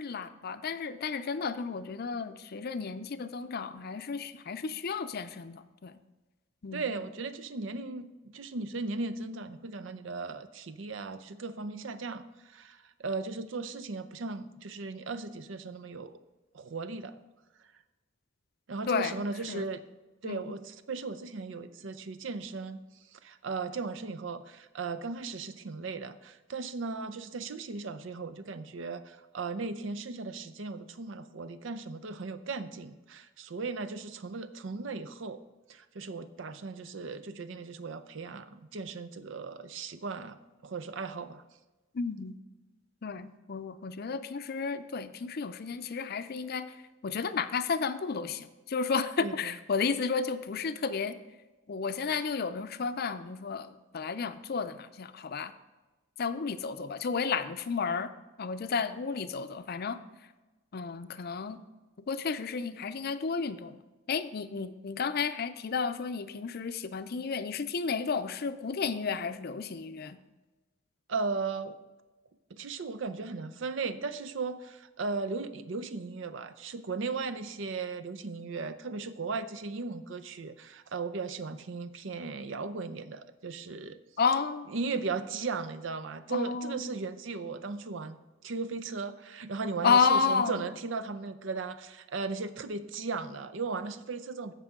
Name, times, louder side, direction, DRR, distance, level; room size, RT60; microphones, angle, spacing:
voice 1, 0.0-5.9 6.6-6.9 18.9-19.1 19.5-19.7 20.2-20.5 41.9-42.4 43.0-46.8 47.0-51.1 51.7-55.5 56.2-58.1 58.4-60.0 60.7-61.6 62.1-63.7 64.1-70.2 84.2-84.7 86.3-86.9 89.8-90.6, left 5 dB, 55° left, 12 dB, 0.5 m, -32 dB
voice 2, 6.7-16.2 16.5-17.2 18.7-19.8 20.2-22.8 23.1-35.4 35.7-40.4 40.6-41.4 49.2-49.5 71.1-71.8 72.5-84.0 84.7-94.5, right 4 dB, 75° right, 11 dB, 0.6 m, -37 dB
15.0 x 5.5 x 3.7 m, 1.2 s
head